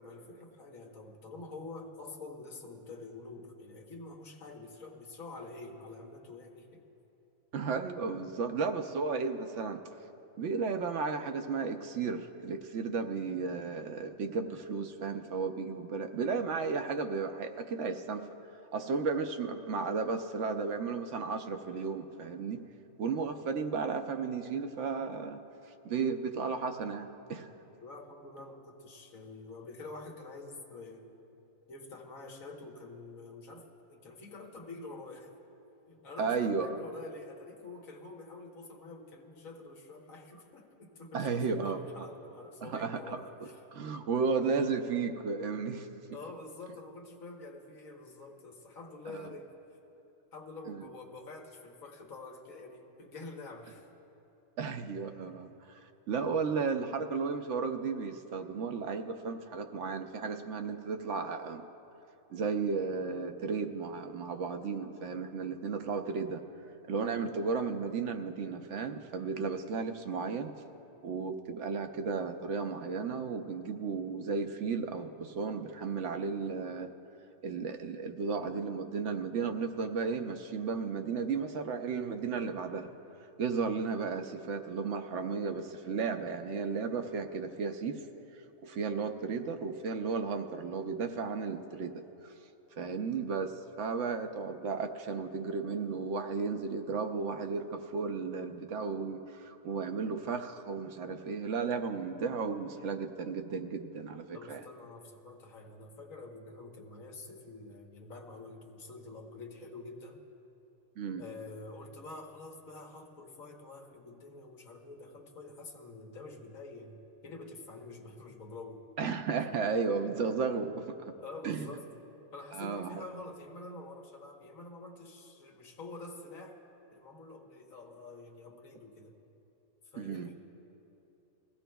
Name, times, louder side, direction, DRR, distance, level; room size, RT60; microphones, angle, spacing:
voice 1, 0.0-6.8 27.8-31.1 31.7-35.3 35.9-43.6 46.1-49.5 50.3-53.9 104.3-110.2 111.2-118.9 121.2-122.1 122.3-126.6 126.9-129.2 129.9-130.3, left 3 dB, 85° left, 1 dB, 1.5 m, -47 dB
voice 2, 7.5-9.8 10.4-18.3 18.7-22.6 23.0-25.4 25.8-27.5 36.2-36.8 41.1-42.1 42.6-43.2 43.7-46.0 49.1-49.2 50.7-50.9 54.6-55.8 56.1-61.6 62.3-66.4 66.9-70.5 71.0-76.9 77.4-82.9 83.4-88.0 88.6-92.3 92.8-104.6 111.0-111.2 119.0-121.1 121.4-121.7 122.5-123.0 129.9-130.3, right 5 dB, 65° right, 7 dB, 0.9 m, -34 dB
20.5 x 16.0 x 2.3 m, 2.9 s
omnidirectional pair, 1.4 m